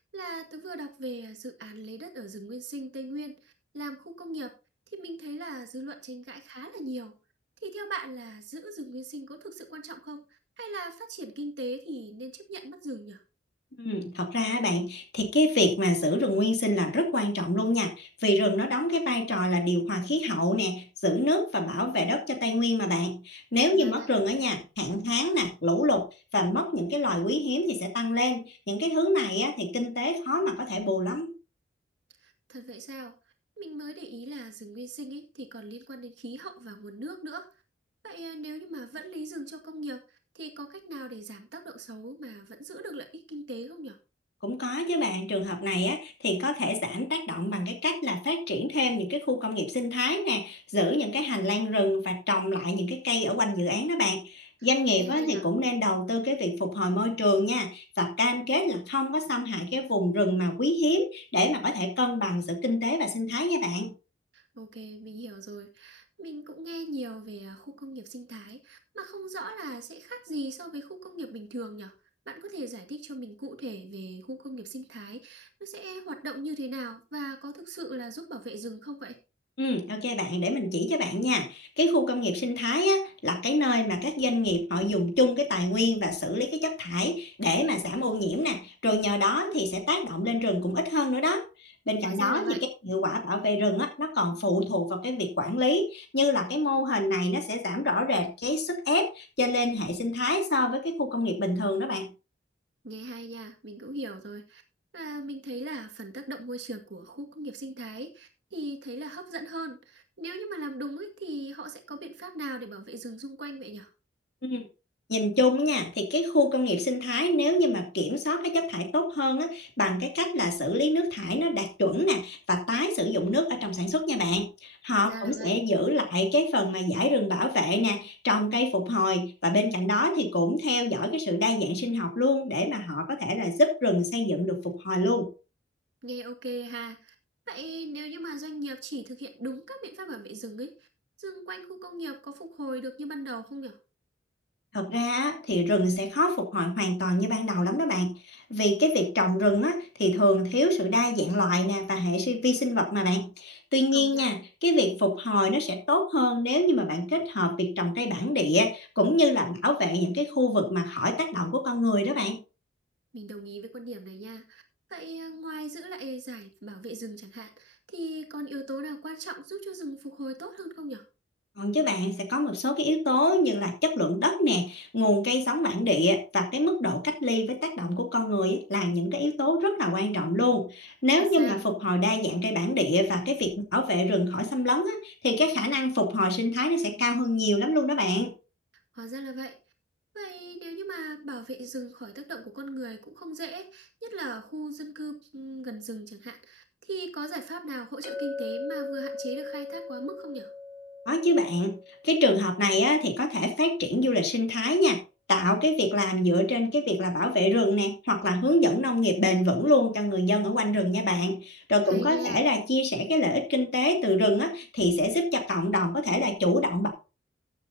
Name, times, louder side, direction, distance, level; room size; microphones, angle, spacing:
voice 1, 0.1-4.5 4.9-7.2 7.6-10.2 10.6-13.2 23.7-24.1 32.2-33.1 33.6-37.5 38.0-40.0 40.3-44.0 54.9-55.5 64.3-71.9 72.3-79.2 92.0-92.6 102.8-104.6 104.9-113.9 125.0-125.5 136.0-137.1 137.5-140.9 141.2-143.8 153.9-154.3 163.1-164.6 164.9-171.0 181.2-181.6 188.9-189.6 190.1-200.5 211.8-212.4, right 2 dB, 70° right, 2.0 m, -39 dB
voice 2, 13.8-26.1 26.3-31.3 44.4-63.9 79.6-91.4 91.9-102.1 114.4-114.6 115.1-135.3 144.7-162.4 171.6-188.3 201.1-201.7 202.0-205.0 205.3-216.9, left 1 dB, 65° left, 2.8 m, -26 dB
Chink clink, 198.0-202.5, left 3 dB, 40° left, 4.8 m, -38 dB
15.0 x 9.4 x 2.8 m
head